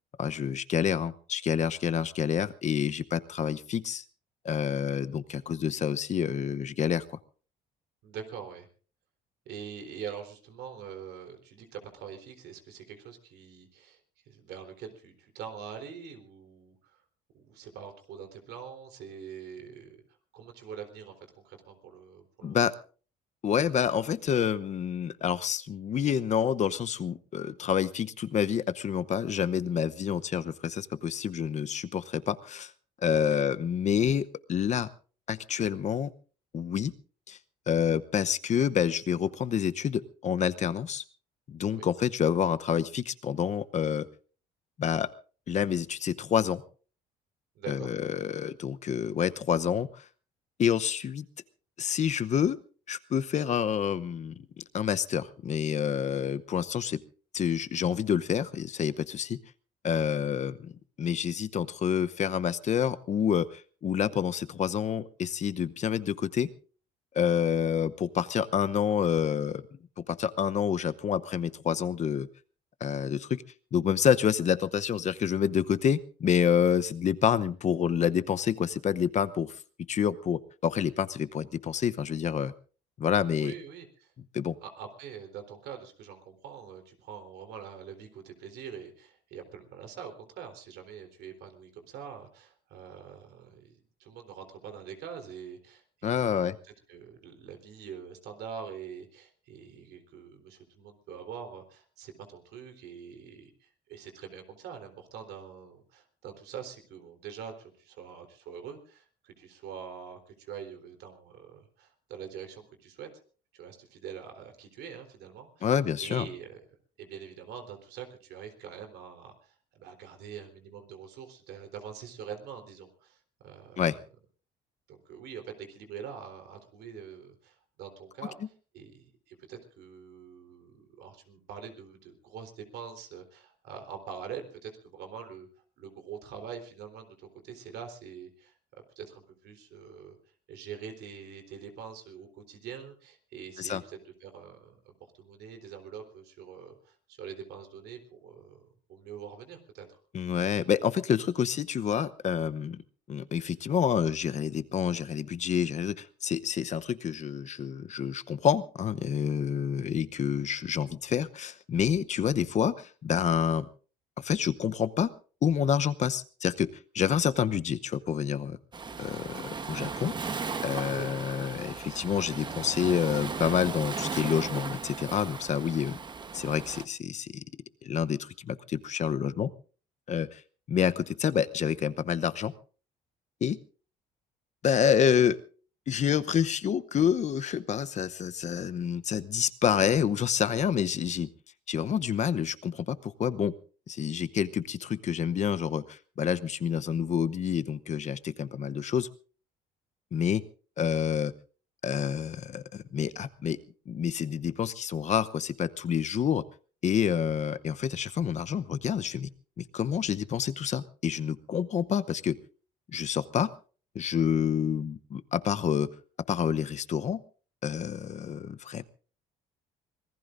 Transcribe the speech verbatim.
Ah je je galère, hein, je galère, je galère, je galère et j'ai pas de travail fixe, heu, donc à cause de ça aussi, heu, je galère, quoi. D'accord, ouais. Et et alors justement, heu, tu dis que tu as pas de travail fixe. Est-ce que c'est quelque chose qui qui vers lequel tu tu tends à aller ou ou c'est pas trop dans tes plans? C'est comment tu vois l'avenir, en fait, concrètement pour le pour le moment? Bah, ouais, bah, en fait, hem, alors s oui et non, dans le sens où, heu, travail fixe toute ma vie, absolument pas. Jamais de ma vie entière je ferais ça, c'est pas possible, je ne supporterais pas. Heu, mais là, actuellement, oui, heu, parce que, bah, je vais reprendre des études en alternance. Donc Oui. en fait, je vais avoir un travail fixe pendant, heu, bah, là, mes études, c'est trois ans. D'accord. Heu, donc heu, ouais, trois ans et ensuite, si je veux, je peux faire un, mmh, un master. Mais heu, pour l'instant, je sais tu j j'ai envie de le faire et ça, il y a pas de souci. Hem, mais j'hésite entre faire un master ou heu, ou là, pendant ces trois ans, essayer de bien mettre de côté, heu, pour partir un an, heu, pour partir un an au Japon après mes trois ans de, heu, de trucs. Donc même ça, tu vois, c'est de la tentation. C'est-à-dire que je vais mettre de côté, mais heu, c'est de l'épargne pour la dépenser, quoi. C'est pas de l'épargne pour futur, pour après l'épargne, c'est fait pour être dépensé, enfin, je veux dire, heu, voilà, Oui, mais oui. mais bon. A après, dans ton cas, de ce que j'en comprends, heu, tu prends vraiment la la vie côté plaisir et il y a pas de mal à ça, au contraire. Si jamais tu es épanoui comme ça, heu, tout le monde ne rentre pas dans des cases et Ouais, et ouais, ouais. peut-être que la vie, heu, standard et et que monsieur tout le monde peut avoir, heu, c'est pas ton truc et et c'est très bien comme ça. L'important dans dans tout ça, c'est que, bon, déjà, tu tu sois tu sois heureux, que tu sois que tu ailles, heu, dans, heu, dans la direction que tu souhaites. Tu restes fidèle à à qui tu es, hein, finalement Ouais, bien sûr. et heu et bien évidemment, dans tout ça, que tu arrives quand même à, bah, à garder un minimum de ressources, d'a d'avancer sereinement, disons. Heu, Ouais. donc heu, oui, en fait, l'équilibre est là à à trouver, heu, dans ton cas OK. et et peut-être que alors tu me parlais de de grosses dépenses, heu, en parallèle. Peut-être que vraiment le le gros travail, finalement, de ton côté, c'est là, c'est, heu, peut-être un peu plus, heu, gérer tes tes dépenses au quotidien et C'est essayer ça. peut-être de faire un un porte-monnaie, des enveloppes sur, heu, sur les dépenses données pour, heu, pour mieux voir venir, peut-être? Ouais, beh, en fait, le truc aussi, tu vois, hem, mmh, effectivement, hein, gérer les dépenses, gérer les budgets, gérer les trucs, c'est c'est c'est un truc que je je je je comprends, hein, heu et que je j'ai envie de faire. Mais tu vois, des fois, ben, en fait, je comprends pas où mon argent passe. C'est-à-dire que j'avais un certain budget, tu vois, pour venir, heu heu, au Japon. Heu, effectivement, j'ai dépensé, heu, pas mal dans tout ce qui est logement et cetera. Donc ça, oui, heu, c'est vrai que c'est c'est c'est l'un des trucs qui m'a coûté le plus cher, le logement. Heu, mais à côté de ça, bah, j'avais quand même pas mal d'argent et bah, heu, j'ai l'impression que, heu, je sais pas, ça ça ça, mmh, ça disparaît ou j'en sais rien, mais j'ai j'ai j'ai vraiment du mal, je comprends pas pourquoi. Bon, c'est j'ai quelques petits trucs que j'aime bien, genre, heu, bah, là, je me suis mis dans un nouveau hobby et donc heu, j'ai acheté quand même pas mal de choses. Mais heu heu, mais ah, mais mais c'est des dépenses qui sont rares, quoi, c'est pas tous les jours et heu et en fait, à chaque fois, mon argent, je regarde, je fais: «Mais mais comment j'ai dépensé tout ça?» et je ne comprends pas parce que je sors pas, je à part, heu, à part, heu, les restaurants, heu, vrai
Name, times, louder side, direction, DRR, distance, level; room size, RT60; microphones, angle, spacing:
voice 1, 0.2-4.0 4.4-7.2 22.4-22.7 23.4-32.7 33.0-34.9 35.3-36.1 36.5-36.9 37.3-37.4 37.7-41.0 41.5-44.1 44.8-45.1 45.5-46.6 47.7-50.1 50.6-51.3 51.8-52.6 52.9-57.0 57.3-59.4 59.8-60.7 61.0-66.5 67.1-69.6 70.0-72.3 72.8-73.4 73.7-79.6 79.9-82.5 83.0-83.5 84.3-84.5 96.0-96.6 115.6-116.2 123.8-124.0 143.6-143.8 150.1-152.8 153.1-163.7 164.2-165.1 165.4-166.7 166.9-168.6 169.0-176.0 176.3-177.4 177.8-179.5 180.1-180.4 180.7-182.5 183.4-183.6 184.6-185.4 185.9-191.3 191.7-193.5 193.9-199.1 200.1-200.4 200.8-201.3 201.8-203.6 203.9-206.4 206.8-209.3 209.6-212.4 212.9-213.5 213.9-215.9 216.3-217.2 217.6-218.8, left 8 dB, 45° left, 14 dB, 0.8 m, -28 dB
voice 2, 8.0-8.7 9.5-17.0 17.3-20.0 20.3-22.7 33.3-33.4 41.7-41.9 47.5-47.9 83.4-84.1 84.6-113.1 113.5-115.7 116.0-116.6 117.0-123.8 124.9-135.5 135.8-138.6 139.0-140.2 140.5-150.0 170.9-171.1, right 7 dB, 80° right, 5 dB, 3.9 m, -44 dB
Waves surf, 168.7-176.8, right 5 dB, 25° right, 1.1 m, -36 dB
26.0 x 18.5 x 2.6 m, 0.39 s
cardioid pair, 110°, 17 cm